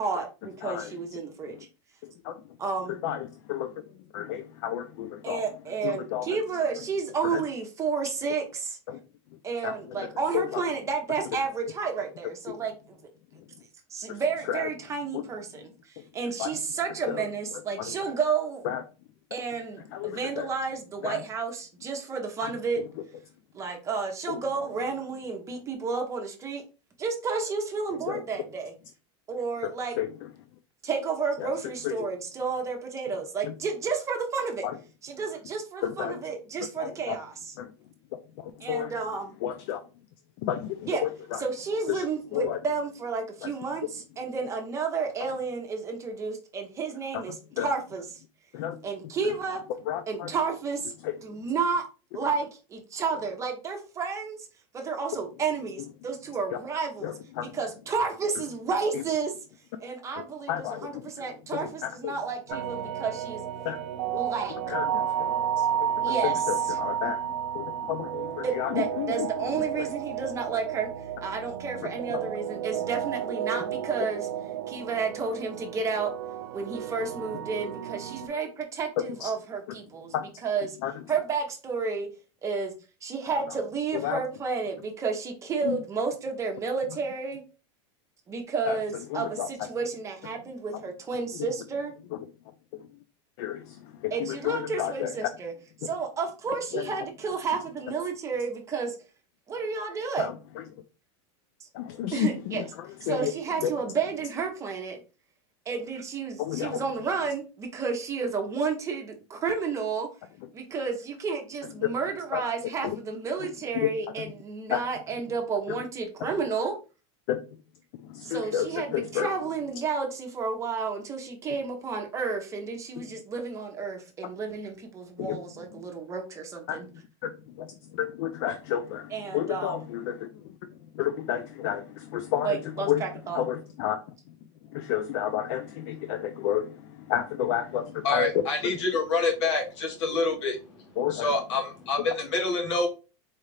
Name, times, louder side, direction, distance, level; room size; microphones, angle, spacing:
voice 1, 0.0-1.6 2.6-3.0 5.2-8.8 9.4-13.0 13.9-18.6 19.3-22.8 23.5-26.6 27.0-28.7 29.3-30.0 30.8-34.7 35.0-37.6 38.6-39.4 40.8-41.0 41.3-48.2 48.8-49.6 50.1-50.9 51.2-51.8 52.1-54.5 54.7-59.3 59.8-63.5 64.1-64.8 66.0-66.8 68.4-70.9 71.2-74.3 74.7-76.1 76.5-80.8 81.1-82.1 82.4-82.7 83.0-87.4 88.3-91.9 94.1-95.5 95.8-99.0 99.5-100.3 101.6-101.7 102.1-102.6 103.0-105.0 105.7-110.1 110.5-116.8 118.2-126.9 129.1-129.9 132.4-133.4, right 5 dB, 20° right, 0.8 m, -31 dB
voice 2, 4.1-5.4 5.8-6.3 7.3-7.4 8.9-9.0 9.6-9.7 10.3-10.6 14.5-14.6 15.1-15.2 16.4-16.5 17.1-17.2 18.7-18.8 19.9-20.5 21.0-21.2 28.1-28.2 30.0-30.1 31.4-31.5 31.8-31.9 35.8-36.2 36.8-37.2 37.6-37.7 38.7-38.9 39.4-39.8 40.4-41.4 41.9-42.0 42.3-42.6 47.1-47.2 47.6-47.7 48.5-48.8 49.9-50.3 51.0-51.1 57.0-57.5 60.5-60.9 63.7-63.8 64.7-65.3 65.8-65.9 66.5-67.2 67.5-69.1 79.2-79.3 80.1-80.2 80.8-80.9 84.0-84.2 88.7-88.8 89.1-89.5 93.4-93.6 94.0-94.1 94.4-95.1 96.7-96.8 100.2-100.3 101.8-102.3 103.1-103.2 103.6-103.7 106.4-106.8 111.8-111.9 112.3-112.4 113.8-113.9 114.7-114.8 117.3-117.4 118.1-119.3 125.2-125.4 126.7-126.8 127.2-127.3 127.6-127.7 127.9-129.1 129.3-130.1 131.0-132.6 132.9-133.0 133.4-134.0 134.7-136.7 137.1-138.3 141.0-141.3, left 11 dB, 55° left, 0.4 m, -30 dB
sound 1, 62.5-78.3, right 10 dB, 80° right, 0.5 m, -32 dB
voice 3, 138.0-140.7 141.1-142.9, left 3 dB, 85° left, 1.4 m, -27 dB
4.2 x 2.4 x 3.2 m
supercardioid pair, 150°, 15 cm